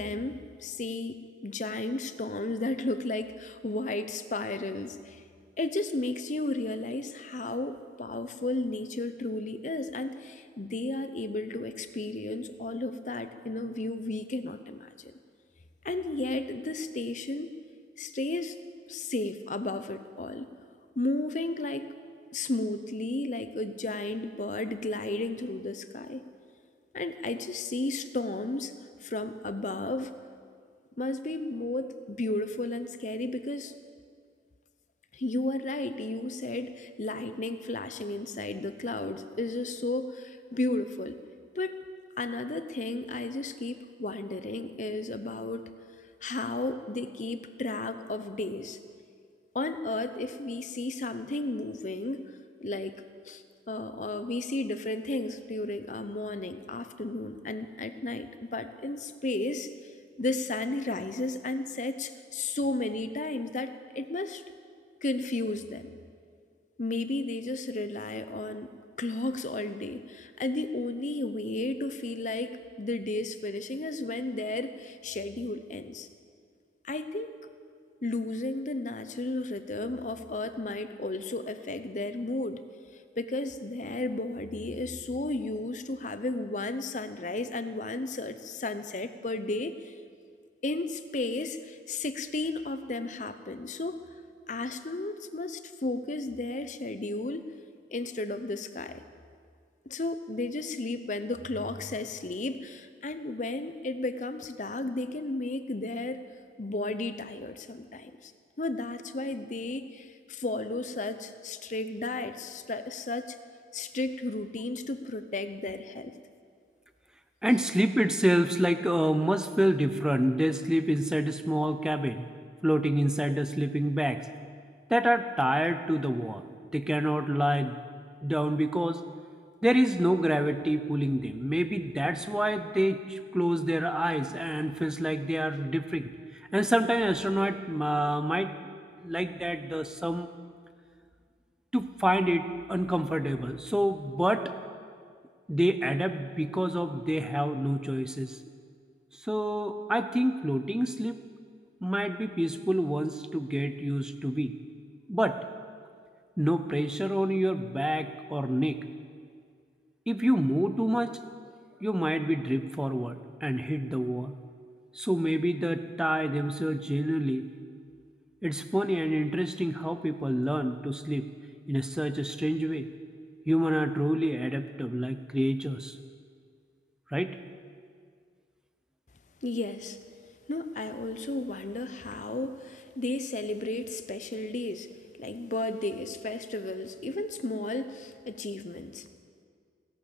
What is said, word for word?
them see giant storms that look like white spirals. It just makes you realize how powerful nature truly is, and they are able to experience all of that in a view we cannot imagine. And yet, the station stays safe above it all, moving like smoothly like a giant bird gliding through the sky. And I just see storms from above must be both beautiful and scary because you are right. You said lightning flashing inside the clouds is just so beautiful. But another thing I just keep wondering is about how they keep track of days. On Earth, if we see something moving, like uh, uh, we see different things during our morning, afternoon, and at night. But in space, the sun rises and sets so many times that it must confuse them. Maybe they just rely on clocks all day, and the only way to feel like the day is finishing is when their schedule ends. I think losing the natural rhythm of Earth might also affect their mood because their body is so used to having one sunrise and one sur- sunset per day. In space, sixteen of them happen. So, astronauts must focus their schedule instead of the sky. So, they just sleep when the clock says sleep, and when it becomes dark, they can make their body tired sometimes. No, that's why they follow such strict diets, st- such strict routines to protect their health. And sleep itself like uh, must feel different. They sleep inside a small cabin, floating inside the sleeping bags that are tied to the wall. They cannot lie down because there is no gravity pulling them. Maybe that's why they ch- close their eyes and feels like they are different. And sometimes astronaut uh, might like that the some to find it uncomfortable. So, but they adapt because of they have no choices. So I think floating sleep might be peaceful once to get used to be, but no pressure on your back or neck. If you move too much, you might be drift forward and hit the wall. So maybe the tie themselves genuinely. It's funny and interesting how people learn to sleep in a such a strange way. Humans are truly adaptive like creatures, right? Yes. No, I also wonder how they celebrate special days like birthdays, festivals, even small achievements.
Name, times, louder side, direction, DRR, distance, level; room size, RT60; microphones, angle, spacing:
voice 1, 0.0-5.2 5.6-15.1 15.8-17.5 18.0-18.5 18.9-20.5 21.0-21.9 22.3-26.2 26.9-28.7 29.0-30.1 31.0-33.7 35.1-41.2 41.5-41.8 42.2-45.7 46.2-48.8 49.5-52.2 52.6-59.7 60.2-64.4 65.0-65.9 66.8-68.7 69.0-76.1 76.8-77.3 78.0-82.6 83.2-89.9 90.6-94.0 94.5-97.5 97.9-99.0 99.9-106.2 106.6-108.3 108.6-113.4 113.7-116.2 179.4-180.0 180.5-184.9 185.2-189.1, left 2 dB, 45° left, 11 dB, 0.7 m, -33 dB
voice 2, 117.4-122.3 122.6-124.2 124.9-127.7 128.2-129.0 129.6-136.1 136.5-138.5 139.0-140.3 141.7-144.5 145.5-148.4 149.2-151.2 151.8-154.5 155.1-155.4 156.4-158.8 160.1-161.2 161.8-164.4 164.9-167.5 168.4-171.3 171.7-172.9 173.5-176.0 177.1-177.3, equal, 5° right, 9 dB, 0.6 m, -27 dB
16.5 x 11.5 x 7.2 m, 2.1 s
head